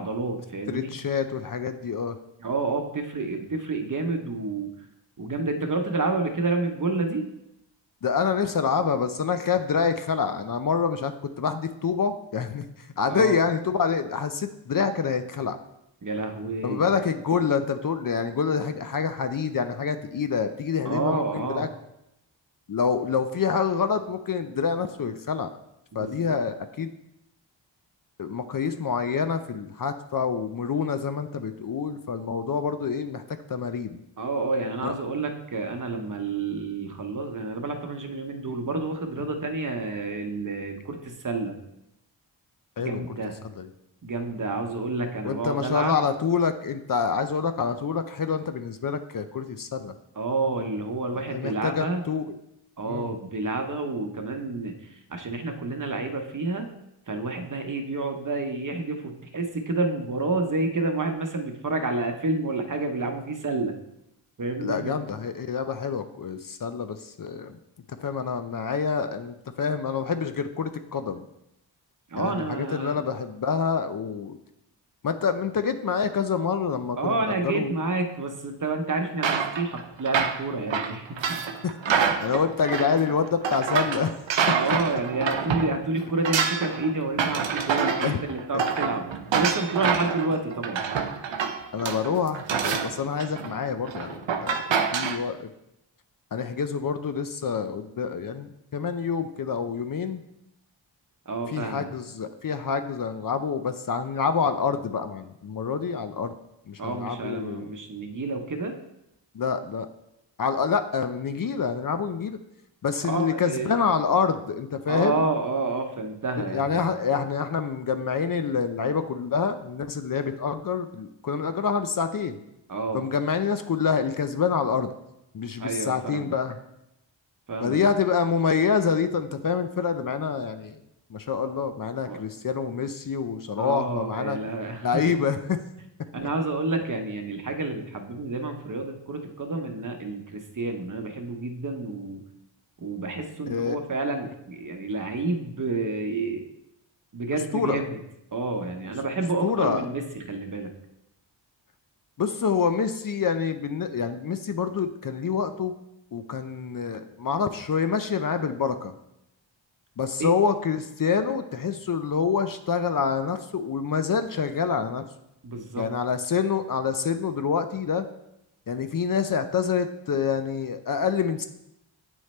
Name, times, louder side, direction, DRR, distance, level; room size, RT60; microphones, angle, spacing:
voice 1, 0.0-0.9 2.4-4.7 5.2-7.2 13.1-13.4 16.0-16.8 20.8-21.7 25.9-26.2 34.2-41.6 42.8-43.3 44.0-46.0 50.2-52.0 52.8-56.7 57.1-63.8 64.4-65.0 72.1-73.0 77.0-81.4 84.5-89.1 89.3-90.8 101.3-101.9 106.8-108.7 113.0-113.8 114.9-116.8 122.7-123.0 125.6-126.3 127.5-127.8 132.1-132.2 133.6-135.1 136.1-142.2 142.8-146.5 147.1-148.0 148.3-150.7 160.2-160.3 165.4-165.9, right 3 dB, 40° right, 5 dB, 0.9 m, -29 dB
voice 2, 0.7-2.2 8.0-12.7 13.0-15.6 16.6-21.7 22.7-25.5 25.9-26.9 28.2-33.2 33.5-34.0 34.8-34.9 38.5-38.6 42.8-43.0 43.6-43.7 45.2-49.9 51.3-52.4 52.8-53.1 64.6-67.6 68.0-71.3 72.2-74.4 75.0-77.7 81.9-84.1 88.0-88.2 91.7-94.6 94.9-95.5 96.3-100.2 101.5-106.3 106.7-107.7 109.3-109.9 110.4-112.4 112.8-115.2 116.4-122.4 122.9-124.9 125.3-126.6 127.6-130.8 131.1-134.4 134.8-135.6 143.5-143.8 147.5-147.8 149.4-149.9 152.2-155.7 156.1-158.9 160.0-165.0 165.8-168.1 168.7-171.5, left 6 dB, 45° left, 9 dB, 0.5 m, -27 dB
sound 1, 79.2-85.8 86.0-95.2, right 6 dB, 70° right, 0.7 m, -27 dB
8.0 x 3.1 x 4.2 m, 0.84 s
cardioid pair, 50°, 46 cm